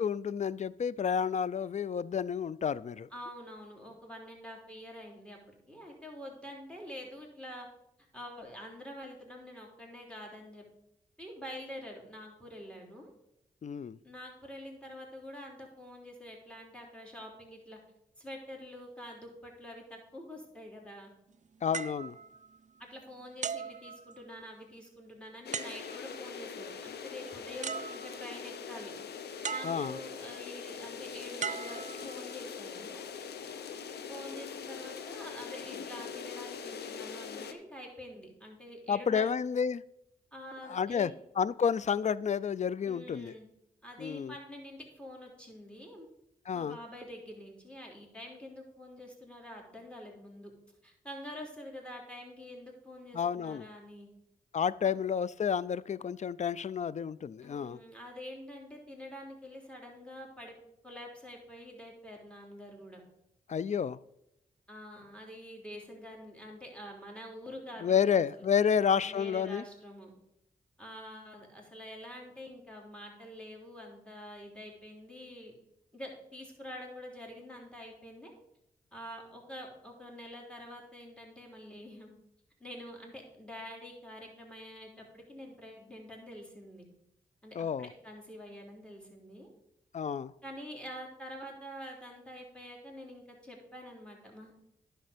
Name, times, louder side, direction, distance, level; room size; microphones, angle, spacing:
voice 1, 0.0-3.1 13.6-14.0 21.6-22.2 29.6-30.0 38.9-39.8 40.7-43.3 44.0-44.3 46.5-46.8 53.1-53.7 54.5-57.8 63.5-64.0 67.8-69.6 87.6-87.9 89.9-90.3, left 7 dB, 45° left, 0.4 m, -30 dB
voice 2, 3.1-7.7 8.1-10.6 11.2-13.1 14.0-17.8 18.2-21.1 22.8-28.9 29.5-33.0 34.1-39.3 40.3-41.2 42.8-43.5 43.8-46.1 46.5-50.5 50.8-54.1 54.8-55.0 57.4-60.5 60.8-63.0 64.7-70.1 70.8-75.5 75.9-78.3 78.9-82.1 82.6-86.8 87.4-89.5 90.4-94.5, equal, 5° left, 3.4 m, -46 dB
sound 1, 21.7-22.9 23.4-24.6 25.5-26.2 27.3-27.4 27.6-28.4 29.4-30.2 31.4-32.5 33.2-33.5, right 6 dB, 50° right, 0.4 m, -39 dB
sound 2, 25.4-37.5, left 6 dB, 90° left, 0.7 m, -42 dB
10.5 x 6.3 x 5.1 m
cardioid pair, 45°, 16 cm